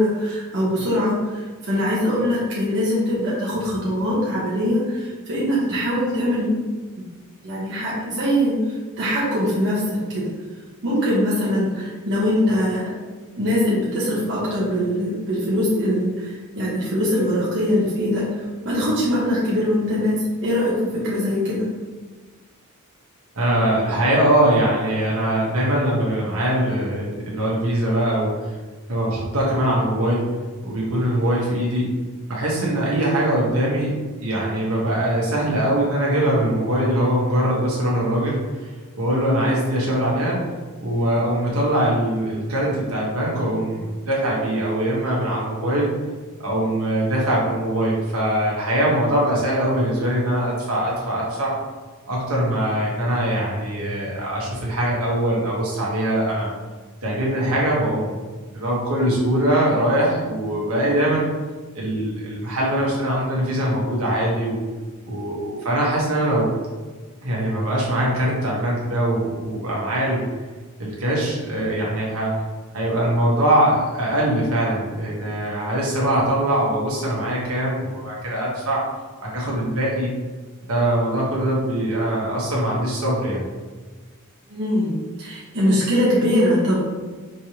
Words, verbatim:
أو بسرعة، فأنا عايزة أقول لك لازم تبدأ تاخد خطوات عملية في إنك تحاول تعمل يعني ح زي تحكُّم في نَفْسك كده. ممكن مثلًا لو أنت نازل بتصرف أكتر بال بالفلوس ال يعني الفلوس الورقية اللي في إيدك، ما تاخدش مبلغ كبير وأنت نازل، إيه رأيك في فكرة زي كده؟ آآ الحقيقة آه، يعني أنا دايمًا لمّا بيبقى معايا ال اللي هو الفيزا بقى و لمّا باحطها كمان على الموبايل وبيكون الموبايل في إيدي، باحس إن أي حاجة قدّامي يعني بابقى سهل أوي إن أنا أجيبها بالموبايل، اللي هو مجرد بس أروح للراجل وأقول له أنا عايز دي أشاور عليها، وأقوم مطلّع ال الكارت بتاع البنك وأقوم دافع بيه، أو يا إما من على الموبايل أقوم دافع بالموبايل. فالحقيقة الموضوع بقى سهل أوي بالنسبة لي إن أنا أدفع، أدفع، أدفع، أكتر ما إن أنا يعني أشوف الحاجة الأول أبُص عليها. لأ، أنا تعجبني الحاجة باقوم اللي هو بكل سهولة رايح، وبالاقي دايمًا ال المحل اللي أنا باشتري عنده الفيزا موجودة عادي. و و فأنا حاسس إن أنا لو يعني ما بقاش معايا الكارت بتاع البنك ده و وبقى معايا ال الكاش، آآ يعني ه هيبقى الموضوع أقل فعلًا، لإن لسه بقى هاطلّع وأبُص أنا معايا كام، وبعد كده أدفع، وبعد كده آخد الباقي. ده الموضوع كل ده بي أنا أصلًا ما عنديش صبر يعني. إمم، هي مشكلة كبيرة. طَب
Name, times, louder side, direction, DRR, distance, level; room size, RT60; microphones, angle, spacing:
voice 1, 0.0-6.5 7.4-10.3 10.8-12.9 13.4-20.2 20.4-21.6 84.5-86.8, equal, 55° right, -7 dB, 1.1 m, -22 dB
voice 2, 23.3-28.6 28.9-30.3 30.6-31.9 32.3-38.5 39.0-40.4 40.8-45.9 46.4-51.5 52.1-56.5 57.0-58.2 58.5-61.3 61.7-64.6 65.1-66.5 67.2-70.2 70.8-72.3 72.7-78.8 79.2-80.1 80.7-83.4, right 1 dB, 80° right, -4 dB, 1.4 m, -22 dB
5.3 x 3.3 x 2.9 m, 1.4 s
head